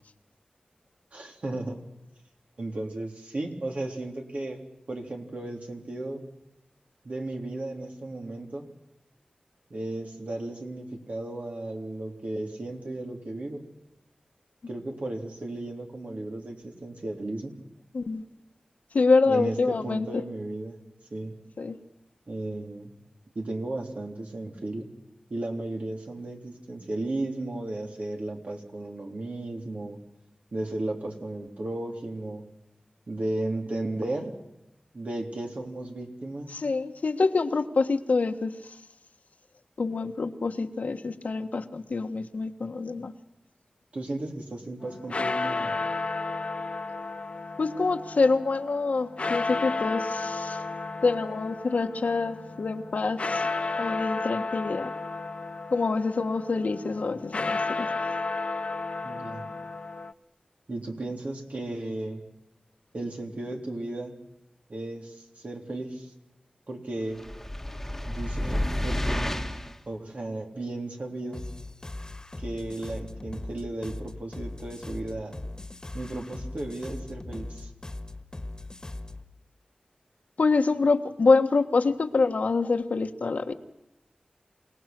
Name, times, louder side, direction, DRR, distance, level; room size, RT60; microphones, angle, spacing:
voice 1, 1.1-1.8 2.6-4.6 4.9-6.2 7.0-8.7 9.7-13.6 14.7-17.5 19.3-20.8 21.1-21.4 22.3-22.9 23.4-24.9 25.3-30.0 30.5-32.4 33.1-34.4 34.9-36.5 43.9-45.8 59.0-59.5 60.7-62.2 62.9-64.2 64.7-66.1 66.7-67.2 68.1-69.5 69.9-71.4 72.4-75.4 75.9-77.7, right 2 dB, 65° right, 1 dB, 3.6 m, -35 dB
voice 2, 18.9-20.1 21.6-21.8 36.5-38.5 39.8-43.1 47.6-50.6 51.0-53.5 53.8-54.9 55.7-57.9 80.4-83.5, left 4 dB, 80° left, 7 dB, 1.4 m, -26 dB
sound 1, 44.8-60.1, left 3 dB, 50° left, 0.7 m, -33 dB
sound 2, 67.2-69.8, left 1 dB, 10° left, 1.5 m, -30 dB
sound 3, 71.3-79.2, left 2 dB, 30° left, 1.7 m, -39 dB
27.5 x 18.5 x 6.1 m, 0.91 s
wide cardioid pair, 70°, 3 cm